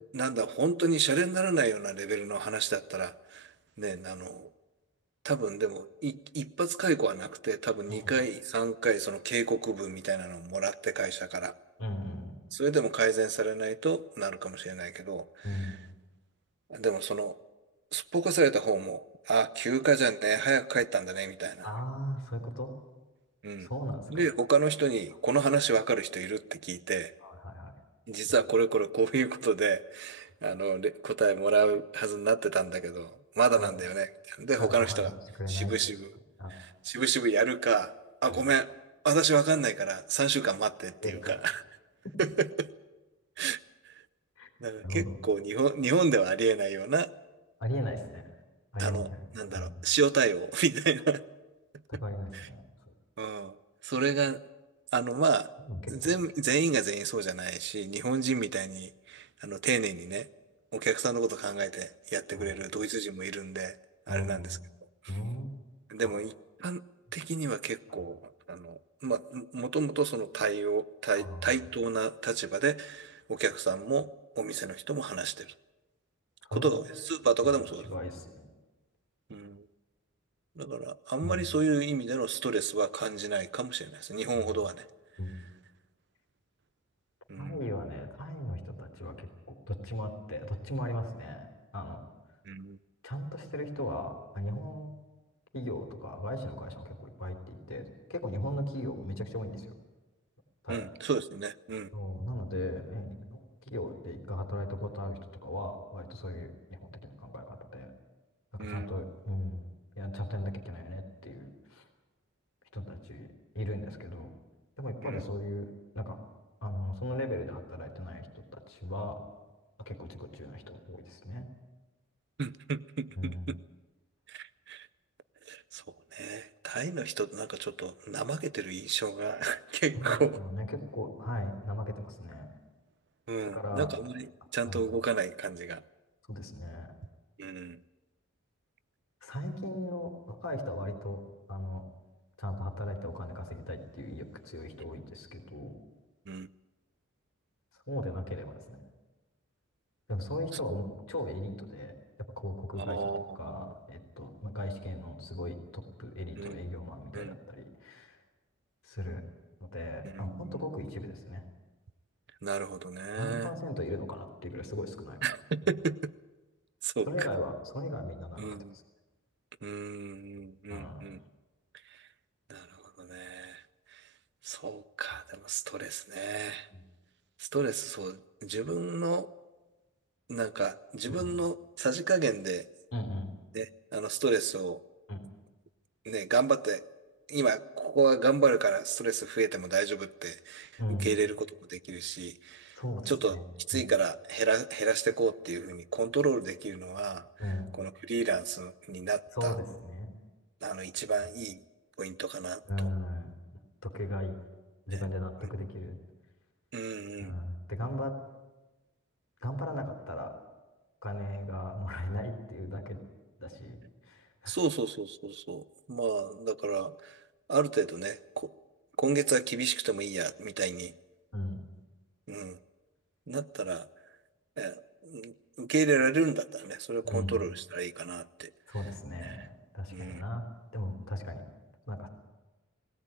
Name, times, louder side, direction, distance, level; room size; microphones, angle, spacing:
voice 1, 0.1-3.5 3.8-4.5 5.2-11.5 12.5-15.4 16.7-17.3 17.9-21.7 23.4-23.7 24.1-27.1 28.1-35.1 35.5-36.1 36.9-37.9 38.2-38.7 39.0-41.6 42.2-42.3 42.6-42.7 43.4-43.6 44.6-47.1 48.8-49.1 49.3-51.2 51.9-52.0 52.3-52.5 53.2-53.6 53.8-54.4 54.9-55.5 55.9-60.3 60.7-63.7 64.1-64.5 65.9-66.3 66.6-66.8 67.1-74.1 74.4-75.5 76.5-77.9 79.3-79.6 80.6-84.8 87.3-87.6 92.5-92.8 100.7-101.9 108.6-108.9 115.0-115.2 122.4-123.6 124.3-124.9 125.5-125.8 126.1-130.4 133.3-134.3 134.5-135.8 137.4-137.8 146.3-146.5 152.8-153.7 156.4-156.6 157.1-157.4 160.1-160.6 162.4-163.5 165.2-166.1 166.8-167.1 168.4-168.7 169.6-171.2 172.5-172.7 173.0-173.6 174.4-176.7 177.4-179.3 180.3-182.6 183.5-184.8 186.1-186.8 187.3-190.7 191.0-191.4 191.7-192.7 193.1-193.4 193.7-197.2 197.8-199.6 200.6-201.6 202.0-202.9 204.9-205.0 206.7-207.3 214.5-217.1 217.5-218.5 219.0-220.9 222.3-222.6 223.3-223.8 224.6-228.5 229.2-229.3 229.9-230.2, right 5 dB, 55° right, 0.6 m, -30 dB
voice 2, 11.8-12.4 15.4-15.8 21.6-22.7 23.6-24.2 27.2-27.7 33.5-33.7 34.6-35.7 36.4-36.5 38.2-38.4 41.0-41.3 44.4-44.5 44.8-45.2 47.6-48.3 48.7-49.8 51.9-52.9 55.6-56.1 62.3-62.6 64.1-64.6 65.1-65.5 66.0-66.1 67.9-68.0 71.1-71.6 76.4-76.8 77.4-77.6 77.9-78.5 81.2-81.4 84.3-84.4 85.2-85.4 87.4-89.3 89.7-91.5 91.7-92.0 93.0-94.9 95.5-99.7 100.6-100.9 101.9-107.9 108.7-109.7 109.9-111.8 112.7-113.3 113.5-114.3 114.8-115.7 115.9-116.2 116.6-119.2 119.8-121.5 123.2-123.5 129.9-132.5 133.5-133.9 134.6-134.8 136.3-136.9 139.2-141.2 141.5-141.8 142.4-145.8 147.9-148.8 150.1-151.9 152.4-153.1 153.3-158.2 158.8-159.2 159.6-161.4 163.1-165.2 167.1-168.5 168.7-168.8 170.7-171.0 176.7-176.8 181.1-181.3 182.9-183.3 185.1-185.2 190.8-191.1 192.7-193.4 193.7-193.8 197.4-197.7 199.3-200.2 201.0-201.1 202.7-203.3 203.8-204.3 204.9-206.0 207.2-208.1 209.4-210.3 211.0-213.0 213.4-213.8 214.0-214.5 221.3-221.6 227.0-227.4 228.7-230.4 230.7-231.4 231.9-232.1, left 1 dB, 80° left, 3.4 m, -37 dB
19.5 x 17.5 x 9.0 m
head